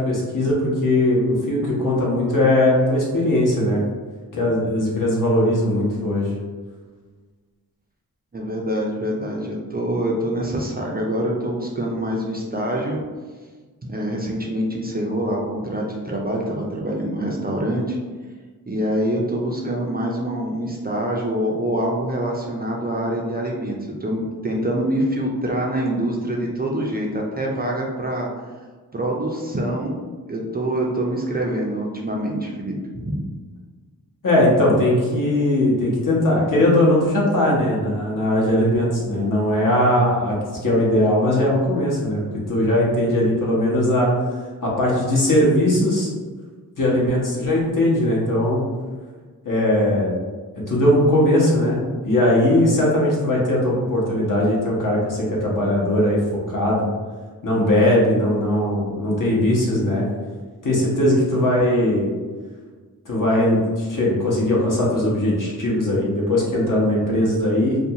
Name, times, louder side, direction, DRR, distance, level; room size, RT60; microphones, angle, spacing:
voice 1, 0.0-3.8 4.3-6.3 34.2-40.4 40.6-44.1 44.6-46.1 46.8-48.6 49.4-50.1 50.5-56.9 57.4-60.1 60.6-62.1 63.1-67.8, left 1 dB, 60° left, -4 dB, 0.9 m, -19 dB
voice 2, 8.3-13.0 13.8-18.0 18.7-28.3 28.9-30.0 30.3-33.2, right 1 dB, 25° right, -2 dB, 0.3 m, -25 dB
2.5 x 2.3 x 2.7 m, 1.4 s
wide cardioid pair, 80°, 36 cm